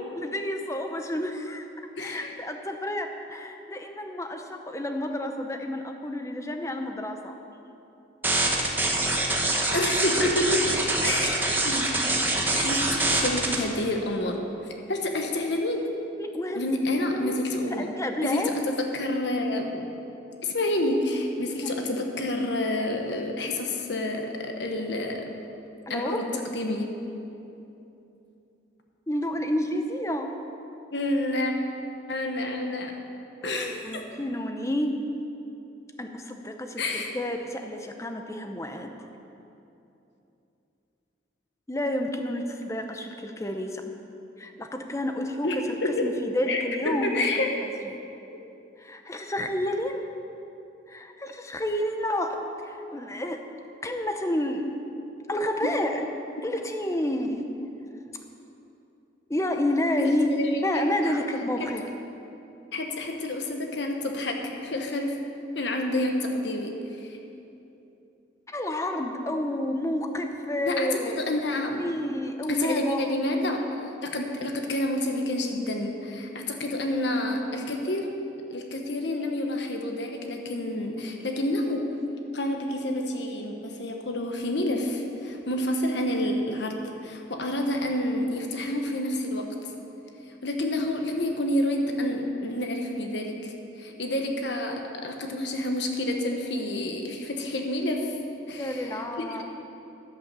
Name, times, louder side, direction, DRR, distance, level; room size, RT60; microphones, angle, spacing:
voice 1, 0.2-1.7 2.0-7.3 16.2-16.6 17.1-17.4 17.8-18.5 21.6-21.7 25.9-26.2 29.1-30.3 33.4-35.0 36.0-38.9 41.7-43.8 44.4-47.2 48.8-50.0 50.9-53.4 53.8-54.7 55.3-56.1 56.4-57.5 59.3-60.3 60.6-61.8 68.5-71.2 71.7-73.0 98.6-99.4, left 1 dB, 15° left, 5 dB, 0.7 m, -30 dB
voice 2, 2.0-2.3 9.7-10.6 11.0-11.9 12.5-15.8 16.5-17.8 18.2-19.9 20.4-25.2 25.9-26.9 30.9-31.5 32.1-32.9 33.4-34.0 36.8-37.2 45.4-45.6 45.8-46.0 46.5-47.5 48.3-48.4 60.0-61.2 61.6-61.7 62.7-65.1 65.5-66.7 67.0-67.2 70.6-72.0 72.5-73.6 74.0-78.1 78.5-81.9 82.3-86.8 87.0-89.5 90.3-98.1 98.5-99.4, left 1 dB, 65° left, 3 dB, 1.2 m, -29 dB
sound 1, 8.2-13.5, right 2 dB, 10° right, 1.0 m, -25 dB
10.5 x 8.5 x 6.9 m, 2.9 s
head